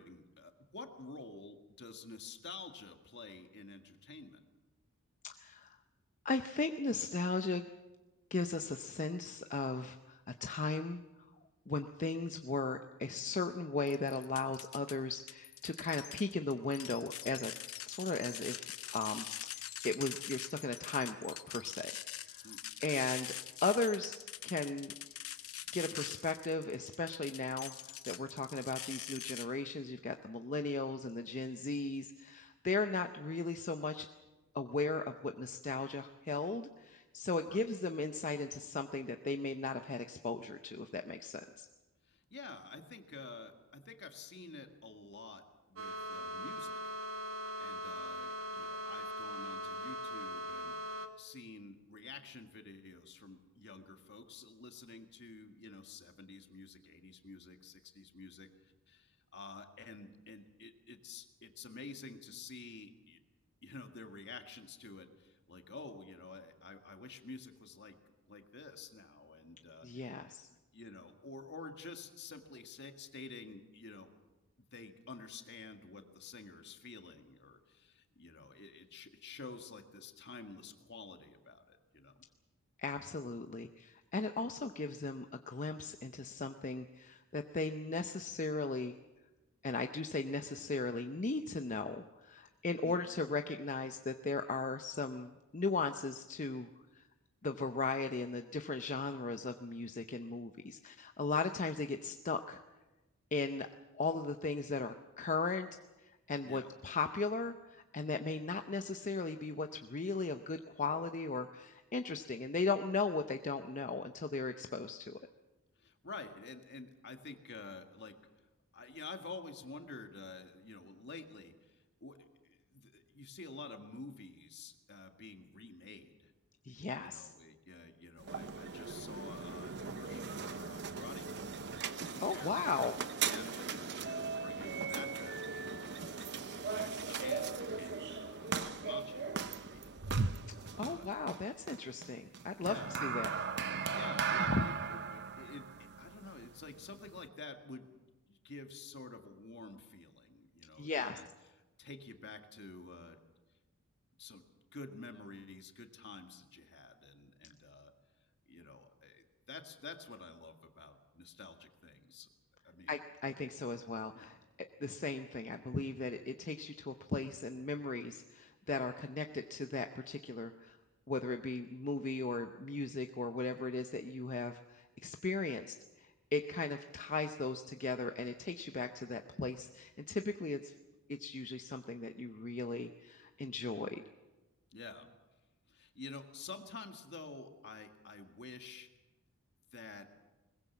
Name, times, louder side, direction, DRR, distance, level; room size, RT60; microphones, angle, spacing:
voice 1, 0.0-4.4 22.4-22.7 37.5-37.6 42.0-47.0 47.6-58.5 58.9-63.2 63.6-68.0 68.3-70.2 70.7-74.1 74.6-82.2 92.8-93.0 106.4-106.7 115.8-118.2 118.7-126.3 127.0-131.5 131.9-132.5 133.2-140.0 140.7-141.1 142.6-143.0 143.9-145.7 146.0-147.9 148.3-151.3 151.8-153.2 154.2-154.5 154.7-157.9 158.5-162.3 162.6-163.0 164.1-164.4 184.7-185.1 185.7-188.9 189.7-190.1, left 4 dB, 55° left, 6 dB, 1.8 m, -50 dB
voice 2, 5.2-5.8 6.2-7.7 8.3-11.0 11.7-17.5 17.9-21.9 22.2-23.3 23.6-24.1 24.4-24.9 25.7-34.1 34.5-41.7 69.8-70.5 82.8-89.0 89.6-96.7 96.9-97.0 97.4-102.6 103.3-103.7 103.9-105.7 106.0-115.2 126.6-127.3 132.2-133.0 140.8-143.3 144.4-144.7 150.8-151.2 162.9-164.4 164.8-170.8 171.1-180.7 181.1-184.0, left 3 dB, 35° left, 8 dB, 0.7 m, -37 dB
sound 1, 13.9-14.9 15.3-29.5, left 13 dB, 75° left, 1.0 m, -44 dB
sound 2, 45.8-51.1, equal, 70° right, 1.7 m, -41 dB
sound 3, 128.2-147.3, right 5 dB, 55° right, 0.9 m, -38 dB
21.5 x 20.5 x 7.3 m, 1.1 s
head